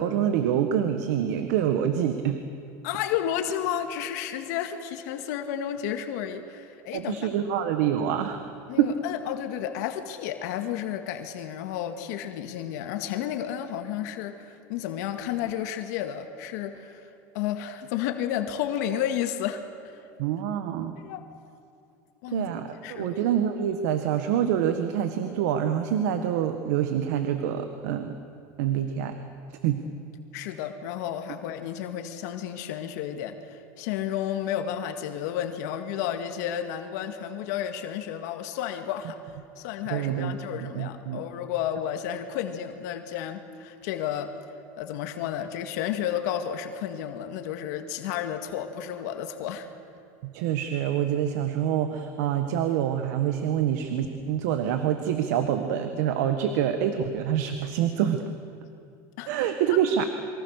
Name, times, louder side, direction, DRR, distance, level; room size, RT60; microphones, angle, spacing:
voice 1, 0.0-2.4 6.9-8.4 8.8-8.9 20.2-20.9 22.3-28.2 28.6-29.2 29.6-29.8 39.9-41.2 50.2-58.2 59.3-60.1, right 9 dB, 80° right, 7 dB, 1.6 m, -26 dB
voice 2, 2.8-7.2 8.7-17.1 17.3-20.0 21.0-21.2 22.2-22.5 22.8-23.2 30.3-39.2 39.6-44.3 44.8-49.7 59.2-59.8, left 10 dB, 80° left, 6 dB, 1.9 m, -32 dB
27.0 x 24.0 x 6.6 m, 2.5 s
supercardioid pair, 135°, 9 cm